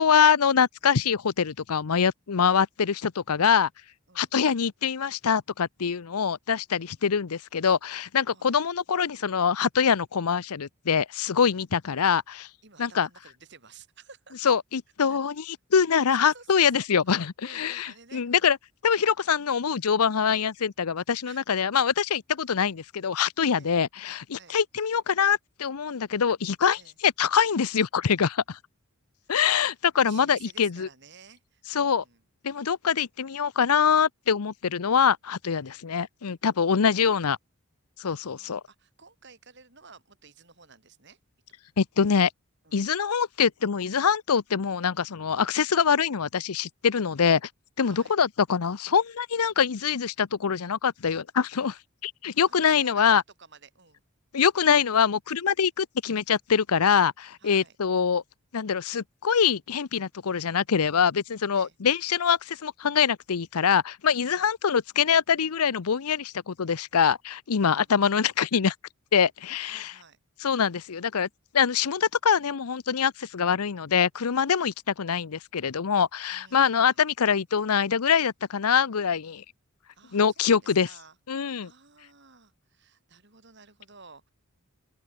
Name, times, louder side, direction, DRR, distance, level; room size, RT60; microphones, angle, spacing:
voice 1, 0.0-3.7 4.2-12.5 12.8-13.1 14.5-18.6 18.8-28.6 29.3-30.9 31.7-32.0 32.4-37.4 38.0-38.6 41.8-42.3 42.7-47.4 47.8-53.2 54.3-58.2 58.5-68.7 69.1-69.9 70.4-71.3 71.5-79.4 80.1-80.9 81.3-81.7, left 7 dB, 85° left, 0.6 m, -24 dB
voice 2, 12.6-14.4 15.0-15.2 16.1-18.5 21.2-21.4 23.5-23.7 24.3-24.6 26.7-27.0 29.2-29.7 30.1-32.2 35.6-35.8 38.1-41.2 41.5-41.6 42.6-42.8 47.8-48.1 52.5-54.0 55.6-55.7 57.4-57.8 61.5-61.8 64.2-64.5 67.7-67.9 69.7-70.2 74.5-74.6 76.3-77.0 79.9-81.2 81.6-84.3, right 5 dB, 50° right, 6.8 m, -53 dB
open air
head